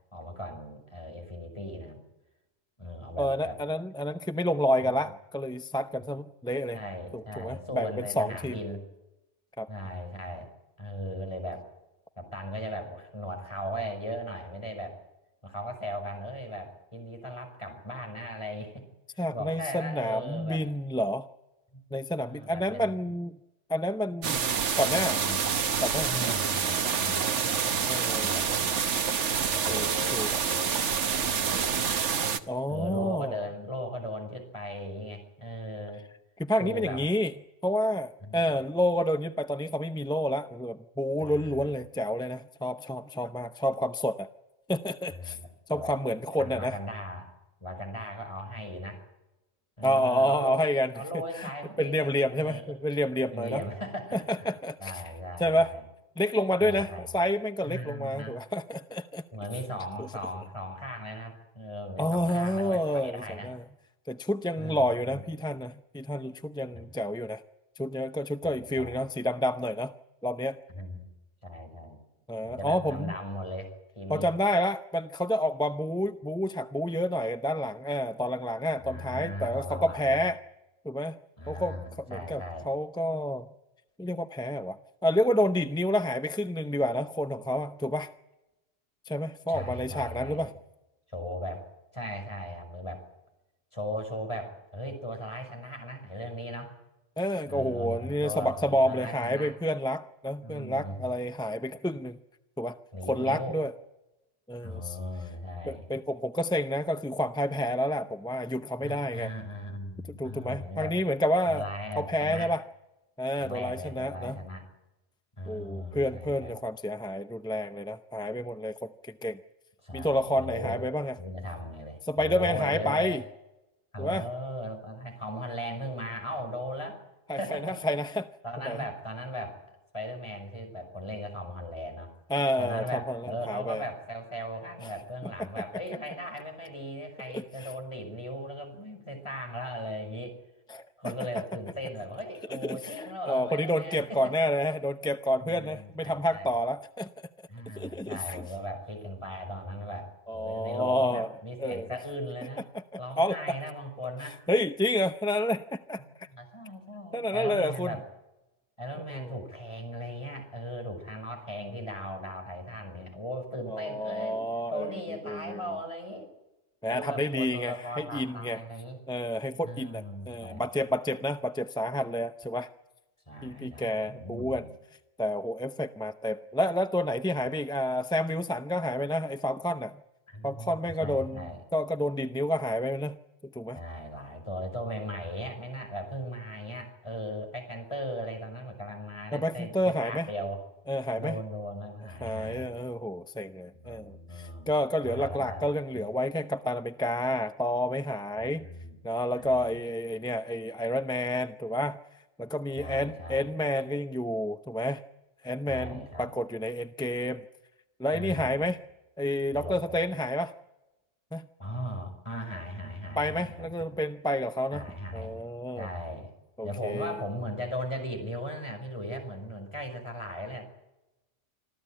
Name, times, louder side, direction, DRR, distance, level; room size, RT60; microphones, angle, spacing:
voice 1, 0.1-2.0 2.8-3.6 5.0-5.1 6.7-8.8 9.7-10.5 10.8-11.6 12.2-15.0 15.4-18.9 19.3-20.6 21.7-21.8 22.2-23.1 24.3-25.5 26.0-28.9 29.5-32.0 32.7-36.0 36.6-37.0 38.3-38.4 41.2-41.8 45.1-45.4 45.7-46.0 46.4-47.3 47.6-49.1 49.8-50.6 50.9-52.6 53.3-54.5 54.8-55.8 56.6-57.1 57.6-58.4 59.3-63.5 64.6-65.2 66.7-66.8 68.6-69.1 70.7-71.1 71.4-72.0 72.4-74.3 78.8-80.2 81.4-82.7 89.5-90.5 91.1-91.7 91.9-93.0 93.7-96.7 97.5-99.5 100.4-101.0 102.9-103.5 104.6-105.9 108.8-111.0 111.5-112.5 113.4-114.7 115.4-116.6 119.8-120.8 121.2-123.2 123.9-127.0 127.3-127.8 128.4-129.6 129.9-132.1 132.6-140.4 141.0-144.3 145.4-146.5 147.5-152.6 153.0-154.4 156.0-158.0 158.8-166.3 166.9-169.0 169.6-170.6 173.3-174.7 177.4-177.5 180.3-181.6 183.7-190.6 191.2-192.7 193.7-194.7 195.0-195.6 195.9-196.1 198.4-199.0 199.4-199.8 202.8-203.5 205.7-206.3 208.1-208.7 209.5-210.1 211.6-214.0 214.7-215.3 215.8-216.3 216.6-220.6, equal, 25° left, 4 dB, 5.5 m, -38 dB
voice 2, 3.2-6.8 7.1-8.6 9.6-9.7 19.2-21.3 21.9-23.4 23.7-24.4 24.8-25.2 25.8-26.4 27.8-28.3 29.7-29.9 30.1-30.3 32.5-33.4 36.4-37.3 37.6-44.3 44.7-45.4 45.7-46.8 49.8-51.0 51.3-51.5 51.8-53.6 54.1-55.0 55.4-55.7 56.2-59.2 60.0-60.1 62.0-63.6 64.1-67.4 67.8-69.9 70.2-70.6 72.3-73.1 74.1-80.4 80.8-81.2 81.5-81.8 82.1-83.5 84.0-88.1 89.1-90.5 97.2-102.2 102.6-102.8 103.1-103.7 104.5-105.0 105.6-109.3 110.2-111.7 112.0-112.6 113.2-114.4 115.5-119.4 119.9-121.1 122.1-123.2 124.0-124.3 127.3-128.3 128.6-128.9 132.3-133.9 134.8-134.9 135.4-135.6 137.3-137.7 140.7-140.9 142.5-147.1 147.8-148.5 150.3-151.3 151.6-151.9 152.9-153.4 154.2-156.3 157.1-158.0 159.1-159.3 163.7-164.9 165.3-165.6 166.8-168.6 169.1-172.7 173.4-174.6 175.2-180.0 180.4-183.2 183.4-183.8 189.3-190.3 190.9-191.4 192.2-198.7 199.0-205.0 205.4-207.4 208.0-208.8 209.2-210.5 211.3-211.5 213.2-214.9 215.1-215.9 216.6-217.2, left 1 dB, 5° left, 9 dB, 0.5 m, -29 dB
sound 1, 24.2-32.4, right 7 dB, 80° right, 1.4 m, -27 dB
26.0 x 15.0 x 8.9 m, 0.97 s
omnidirectional pair, 1.2 m